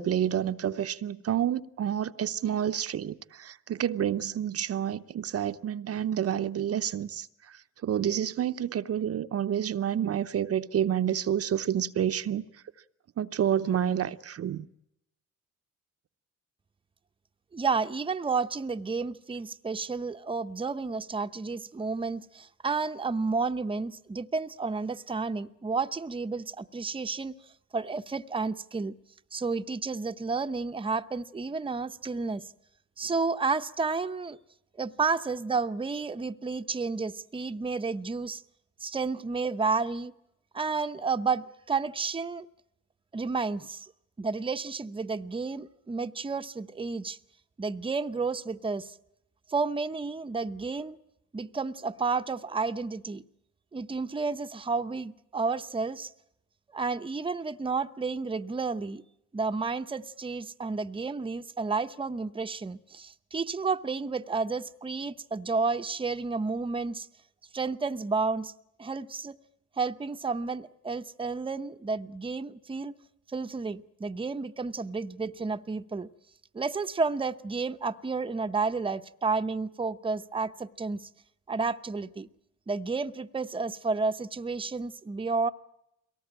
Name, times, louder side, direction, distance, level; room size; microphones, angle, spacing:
voice 1, 0.0-12.4 13.2-14.7, right 9 dB, 50° right, 0.8 m, -29 dB
voice 2, 17.5-27.3 27.7-28.9 29.3-32.5 33.0-34.4 34.8-38.4 38.8-40.1 40.5-42.5 43.1-43.9 44.2-47.2 47.6-48.9 49.5-51.0 51.3-53.2 53.7-56.1 56.7-59.0 59.3-67.1 67.5-68.5 68.8-69.4 69.8-72.9 73.3-76.1 76.5-81.1 81.5-82.3 82.7-85.5, right 4 dB, 15° right, 0.8 m, -31 dB
23.0 x 18.5 x 8.8 m
cardioid pair, 90°, 30 cm